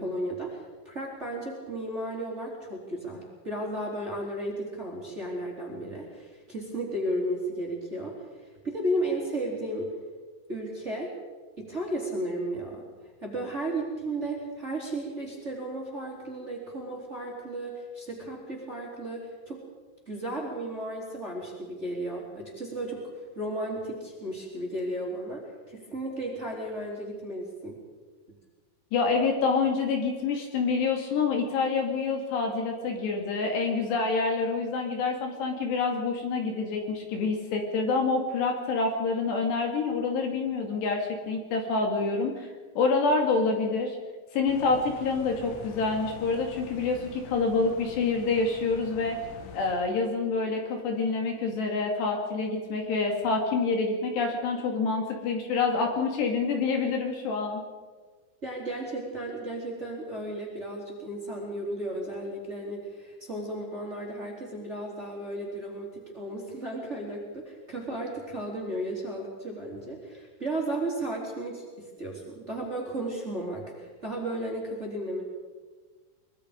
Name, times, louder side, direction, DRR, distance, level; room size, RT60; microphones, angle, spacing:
voice 1, 0.0-9.9 10.5-11.1 11.6-12.8 13.2-19.2 19.5-19.6 20.1-27.8 58.4-75.2, right 1 dB, 15° right, -2 dB, 3.5 m, -34 dB
voice 2, 28.9-42.5 42.8-44.0 44.3-49.2 49.5-57.6, left 4 dB, 65° left, 2 dB, 4.2 m, -27 dB
Street Ambience Mexico, 44.5-50.0, left 5 dB, 80° left, 4.3 m, -45 dB
24.5 x 22.5 x 5.3 m, 1.4 s
omnidirectional pair, 5.6 m